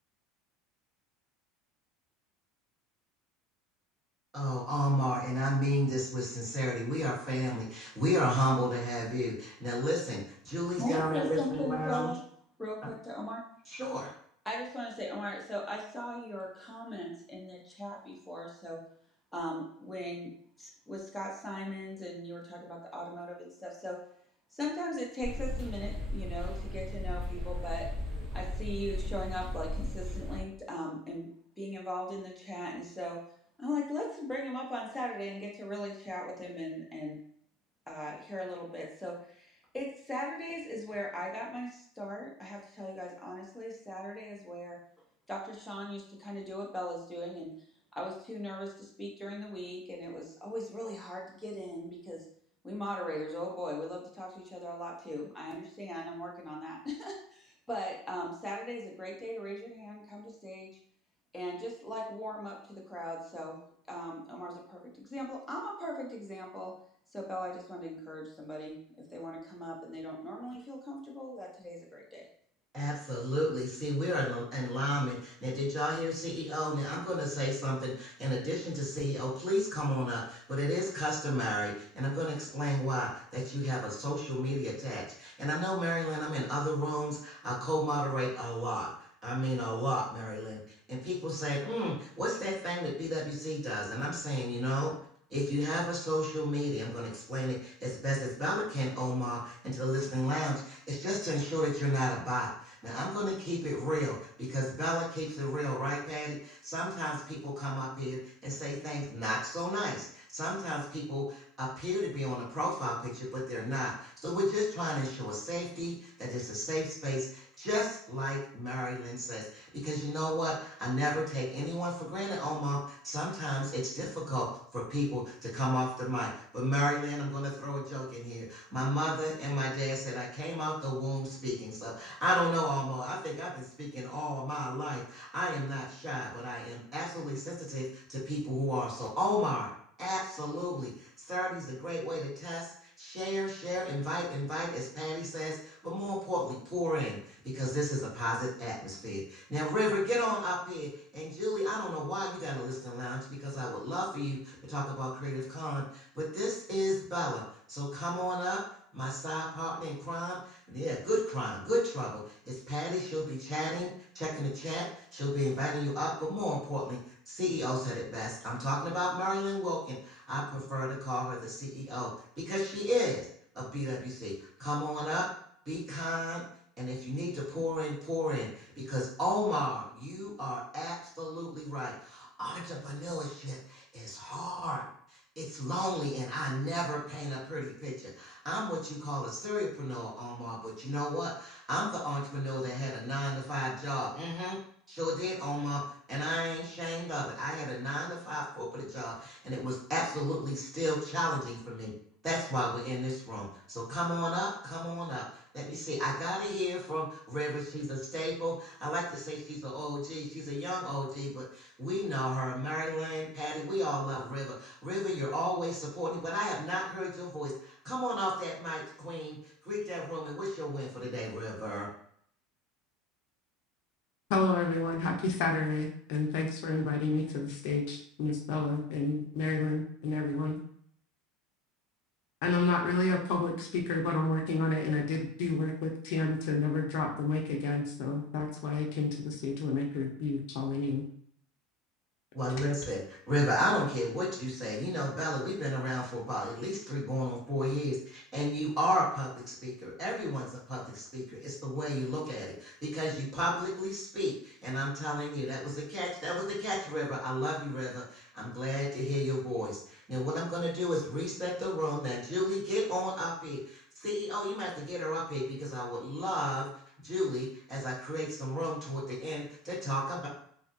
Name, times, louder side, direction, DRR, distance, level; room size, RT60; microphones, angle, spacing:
voice 1, 4.3-12.1 12.8-12.9 13.7-14.1 72.7-88.9 89.2-90.6 90.9-94.9 95.3-139.7 140.0-157.4 157.7-158.6 158.9-163.9 164.1-172.1 172.4-173.3 173.5-175.3 175.6-176.4 176.8-184.8 185.1-194.6 194.9-201.9 202.2-221.9 242.3-266.7 267.0-270.3, equal, 20° right, -7 dB, 1.1 m, -33 dB
voice 2, 10.8-12.2 12.6-13.4 14.5-18.8 19.3-20.3 20.6-24.0 24.5-27.9 28.3-31.3 31.6-33.2 33.6-37.2 37.9-44.8 45.3-47.5 48.0-52.2 52.6-60.7 61.3-63.6 63.9-66.7 67.1-68.8 69.1-72.3, left 1 dB, 5° left, -3 dB, 0.7 m, -39 dB
sound 1, 25.2-30.4, left 1 dB, 45° right, 0.9 m, -36 dB
voice 3, 224.3-230.6 232.4-241.0, left 3 dB, 70° left, 2 dB, 0.5 m, -30 dB
2.7 x 2.3 x 2.6 m, 0.62 s
cardioid pair, 155°, 0 cm